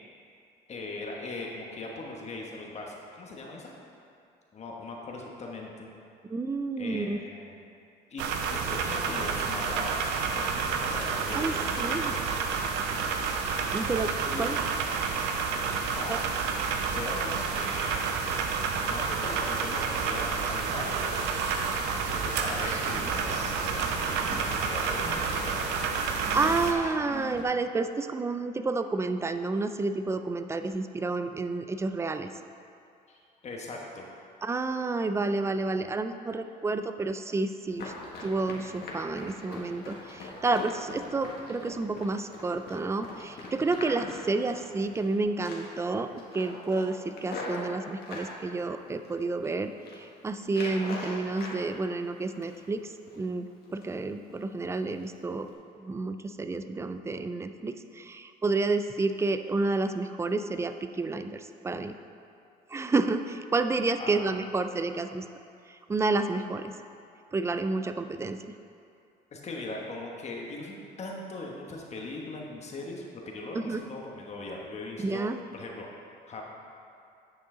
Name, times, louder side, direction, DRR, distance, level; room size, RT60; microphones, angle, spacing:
voice 1, 0.7-3.7 4.5-5.9 6.8-7.6 8.1-10.0 10.3-12.2 14.2-14.5 15.9-16.1 16.9-18.2 18.7-21.6 22.1-25.8 26.3-26.7 33.1-34.1 64.0-64.3 69.3-75.3 75.5-75.9 76.3-76.4, left 2 dB, 40° left, -1 dB, 1.2 m, -40 dB
voice 2, 6.3-7.2 11.3-12.2 13.7-14.6 16.1-16.2 26.3-32.3 34.4-37.9 38.2-53.5 53.7-55.5 55.8-61.9 62.7-65.2 65.7-66.7 67.3-68.5 73.5-73.8 75.0-75.4, right 3 dB, 15° right, 9 dB, 0.3 m, -30 dB
sound 1, 8.2-26.7, right 5 dB, 90° right, 0.6 m, -29 dB
sound 2, 20.2-27.4, right 2 dB, 45° right, 1.2 m, -43 dB
Run, 37.7-45.1 45.4-45.8 46.2-48.3 48.9-49.4 49.7-50.0 50.5-51.6 51.9-52.7 53.1-53.2 53.6-54.0 54.3-54.4 54.9-55.0 55.4-55.5, left 2 dB, 65° left, 1.5 m, -42 dB
9.1 x 5.4 x 3.8 m, 2.5 s
cardioid pair, 110°, 17 cm